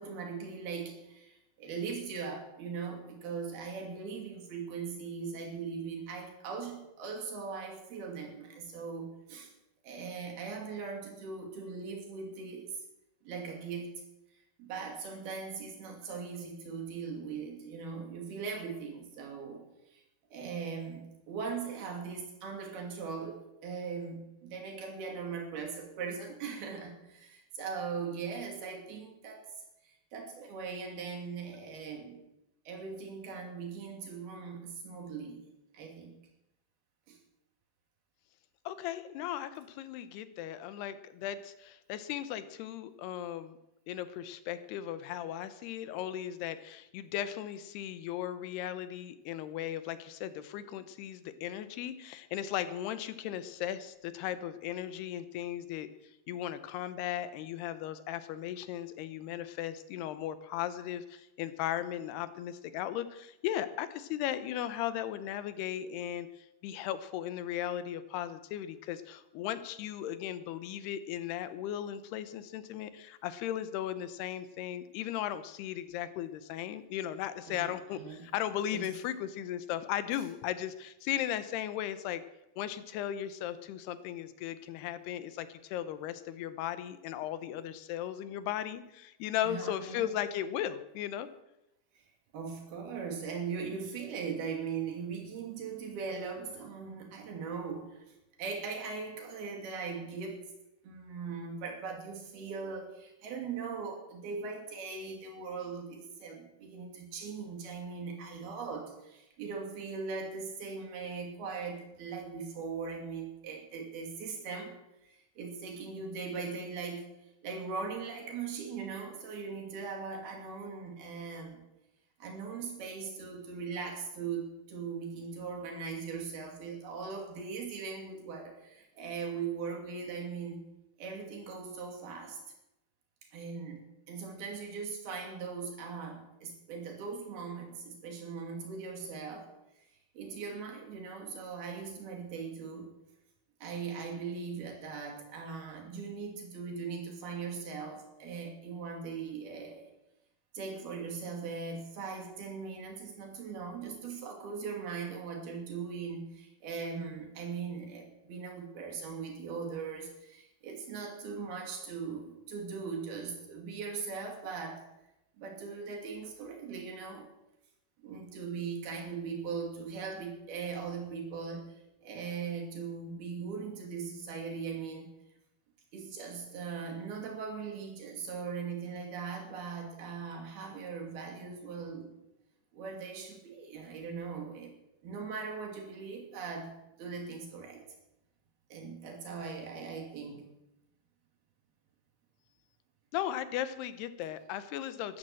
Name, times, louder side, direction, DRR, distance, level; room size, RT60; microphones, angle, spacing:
voice 1, 0.0-9.5 9.8-12.7 13.2-13.9 14.6-19.6 19.9-20.0 20.3-29.5 29.8-32.2 32.7-35.4 35.7-36.2 37.1-37.2 77.5-78.2 78.7-78.9 89.4-90.1 92.3-100.4 100.8-114.8 115.0-117.1 117.4-121.7 122.2-130.7 131.0-132.4 133.3-133.8 134.1-139.5 140.1-142.9 143.6-149.9 150.5-164.9 165.4-167.3 168.0-175.1 175.9-182.1 182.7-184.7 185.0-186.7 187.0-187.8 188.7-190.5, right 5 dB, 70° right, 1 dB, 4.5 m, -40 dB
voice 2, 38.7-43.6 43.9-55.9 56.3-82.2 82.6-91.3 193.1-195.2, left 11 dB, 85° left, 13 dB, 2.9 m, -37 dB
13.5 x 11.0 x 7.6 m, 0.90 s
omnidirectional pair, 4.6 m